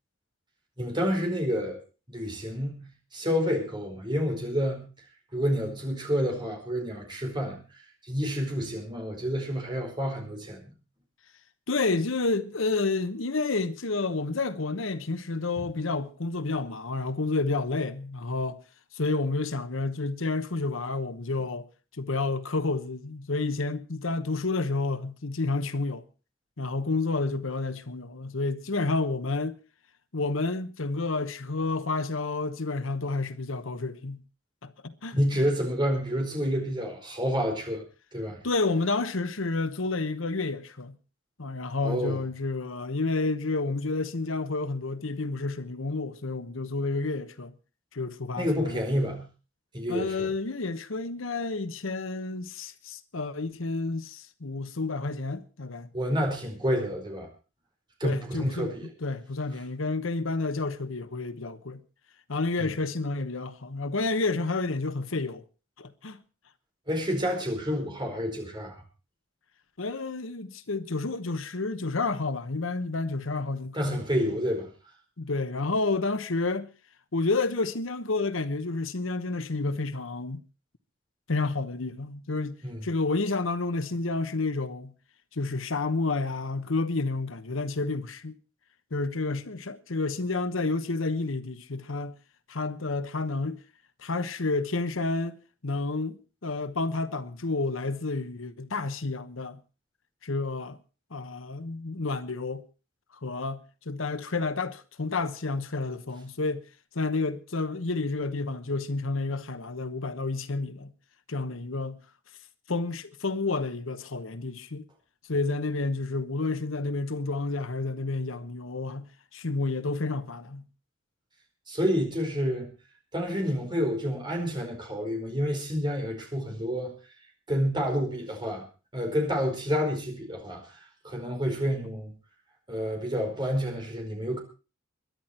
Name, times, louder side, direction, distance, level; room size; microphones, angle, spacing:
voice 1, 0.8-1.8 2.1-4.9 5.3-7.6 8.0-10.7 35.1-37.8 38.1-38.4 41.8-42.2 48.4-49.2 49.7-50.3 55.9-57.3 58.0-58.9 66.9-68.8 73.7-74.7 82.6-82.8 121.7-122.7 123.1-127.0 127.5-128.6 128.9-130.6 131.0-132.1 132.7-134.4, equal, 20° right, 4.7 m, -29 dB
voice 2, 11.7-18.6 18.9-26.0 26.6-29.5 30.1-34.2 34.6-35.2 38.4-41.0 41.4-47.5 47.9-48.9 49.9-55.9 58.0-58.7 59.0-61.8 62.3-65.4 65.8-66.2 69.8-74.0 75.2-76.7 77.1-80.4 81.3-82.6 82.8-84.9 85.3-88.3 88.9-92.1 92.5-93.6 94.0-95.4 95.6-99.6 100.2-100.8 101.1-102.6 103.2-106.6 106.9-110.9 111.3-112.0 112.7-114.8 115.3-119.1 119.3-120.6, left 3 dB, 85° left, 1.1 m, -30 dB
22.5 x 11.0 x 4.4 m
head